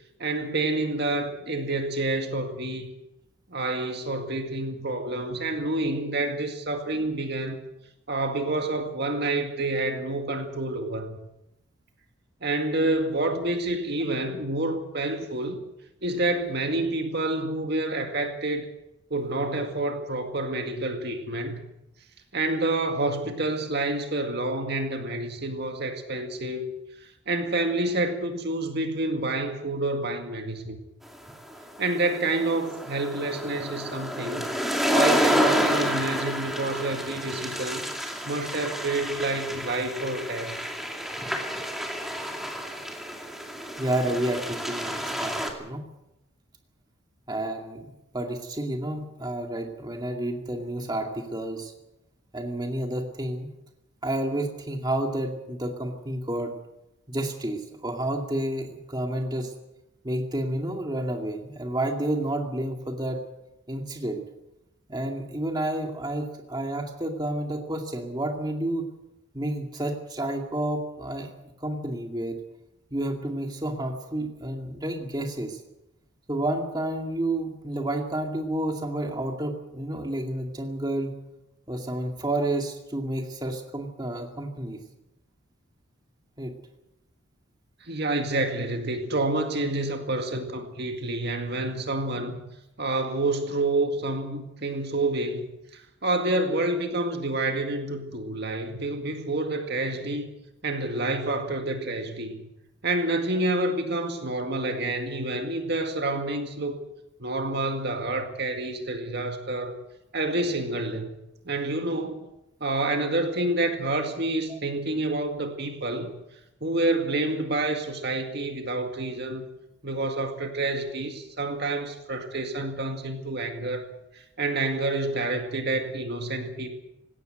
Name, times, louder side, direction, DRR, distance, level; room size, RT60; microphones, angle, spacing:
voice 1, 0.2-2.9 3.5-7.6 8.1-11.2 12.4-15.6 16.0-18.7 19.1-21.6 22.3-26.7 27.3-30.8 31.8-34.5 34.9-37.8 38.3-40.6 87.8-92.4 92.8-95.5 95.7-100.3 100.6-102.5 102.8-106.8 107.2-109.8 110.1-111.1 111.5-112.2 112.6-116.1 116.6-119.5 119.8-123.9 124.1-126.7, right 2 dB, 50° right, 5 dB, 2.0 m, -28 dB
sound 1, 31.3-45.5, equal, ahead, 2.4 m, -29 dB
voice 2, 43.8-45.8 47.3-51.7 52.3-53.5 54.0-56.5 57.1-59.5 60.0-63.2 63.7-64.3 64.9-68.9 69.3-71.3 71.6-72.4 72.9-75.6 76.3-81.2 81.7-84.8 86.4-86.6 114.5-114.6, right 1 dB, 20° right, 3 dB, 2.2 m, -30 dB
19.5 x 17.0 x 7.9 m, 0.91 s
head